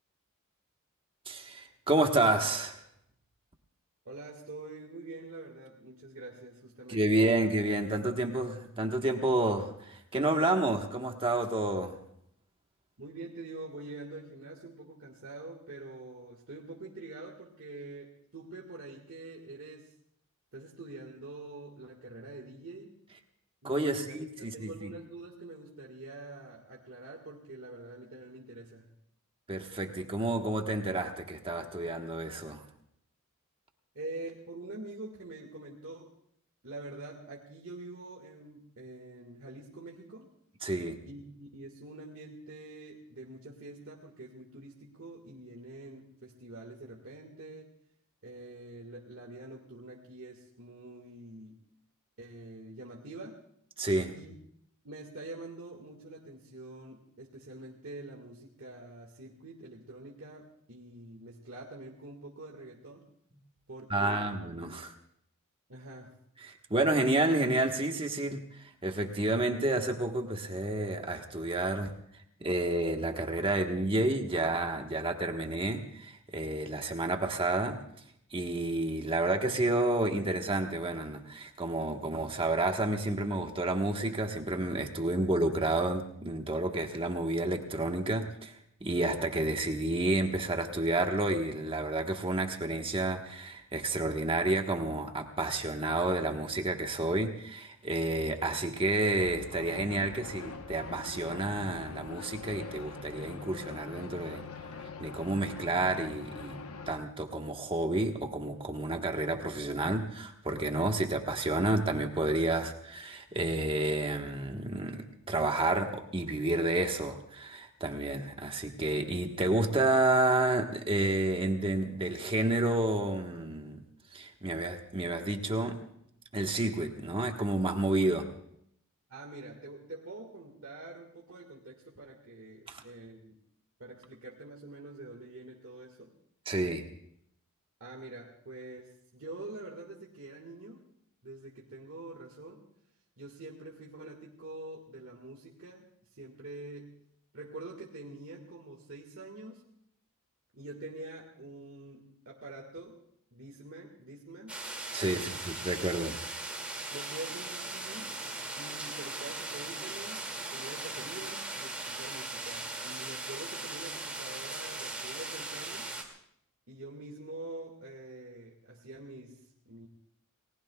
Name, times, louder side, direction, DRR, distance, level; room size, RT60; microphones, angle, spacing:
voice 1, 1.3-2.8 6.9-12.0 23.6-24.9 29.5-32.6 40.6-41.0 53.8-54.1 63.9-64.9 66.4-71.9 72.4-77.8 78.3-88.5 88.8-104.4 105.0-106.6 106.9-123.8 124.1-125.8 126.3-128.2 132.7-132.8 136.4-136.9 154.9-156.2, right 2 dB, 25° right, 4 dB, 1.3 m, -30 dB
voice 2, 4.1-7.4 13.0-19.9 20.5-22.9 23.6-28.9 33.9-36.1 36.6-40.3 41.1-47.7 48.2-51.6 52.2-53.4 54.1-54.4 54.8-63.0 63.7-64.4 65.7-66.2 129.1-133.4 133.8-136.1 137.8-140.8 141.2-142.6 143.2-145.8 146.1-147.0 147.3-149.6 150.5-153.0 153.3-154.6 155.0-155.5 156.9-158.2 158.6-165.9 166.7-169.9, right 2 dB, 65° right, -1 dB, 1.9 m, -45 dB
sound 1, 99.2-107.0, left 3 dB, 75° left, 1.1 m, -43 dB
sound 2, 154.5-166.0, right 2 dB, 5° right, 2.4 m, -39 dB
29.5 x 19.5 x 2.4 m, 0.71 s
head